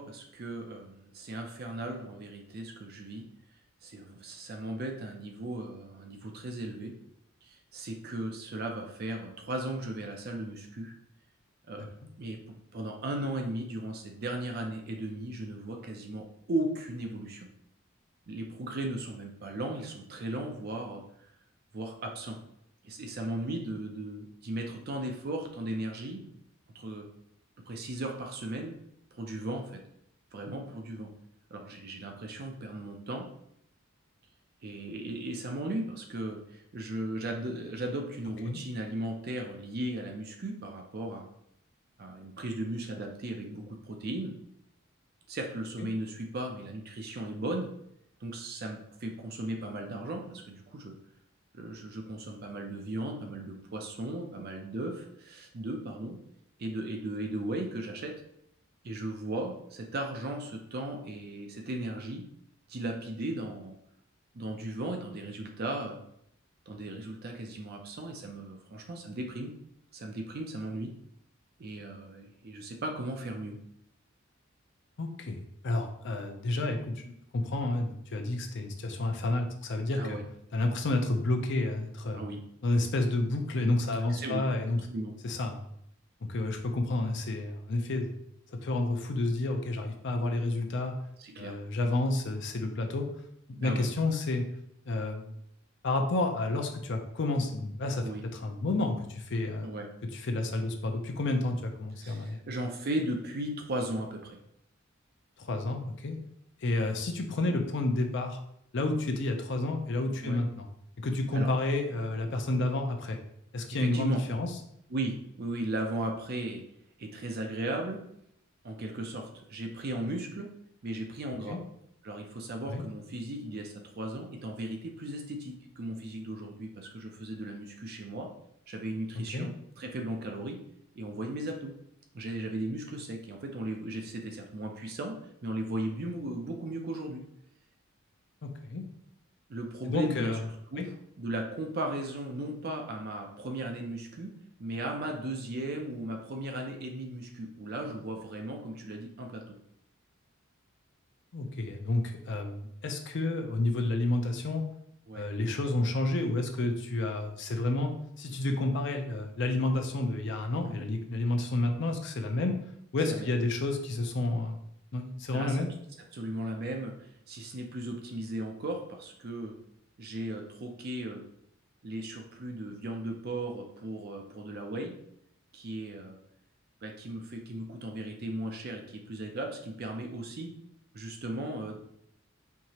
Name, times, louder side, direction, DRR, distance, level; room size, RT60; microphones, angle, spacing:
voice 1, 0.0-3.3 3.8-6.9 7.4-10.9 11.7-17.5 18.3-21.3 21.7-22.4 22.8-26.3 26.7-27.1 27.7-28.7 29.1-29.8 30.3-31.1 31.5-33.3 34.6-41.3 42.0-44.3 45.3-47.7 48.2-50.9 51.5-56.2 56.6-58.2 58.8-62.2 62.7-63.8 64.3-66.0 66.7-69.5 69.9-70.9 71.6-73.6 79.9-80.3 82.1-82.4 84.2-84.5 84.9-85.1 91.2-91.6 93.6-93.9 98.0-98.3 99.6-99.9 102.0-104.4 110.2-110.4 111.3-111.5 113.8-114.2 114.9-116.6 117.0-118.0 118.6-120.5 120.8-121.6 122.0-128.3 128.7-130.6 130.9-131.7 132.1-137.2 139.5-140.4 140.7-140.9 141.2-144.3 144.6-149.6 155.1-155.3 160.6-160.9 163.1-163.3 165.3-165.7 166.1-169.6 170.0-171.2 171.8-175.0 175.5-176.2 176.8-180.5 180.9-181.8, right 1 dB, 50° right, 3 dB, 0.5 m, -36 dB
voice 2, 75.0-80.2 80.5-82.2 82.6-84.8 85.2-85.6 86.3-88.1 88.5-90.9 91.4-93.1 93.6-94.4 94.9-95.3 95.8-98.1 98.3-99.7 100.1-102.4 105.4-106.2 106.6-108.4 108.7-110.7 111.0-113.2 113.5-114.5 121.5-121.6 122.7-122.8 129.1-129.5 138.4-138.8 139.9-140.4 140.8-140.9 151.3-154.6 155.1-157.9 158.2-162.6 162.9-164.6 164.9-165.7, left 2 dB, 60° left, 4 dB, 0.6 m, -30 dB
4.6 x 2.8 x 2.9 m, 0.73 s
head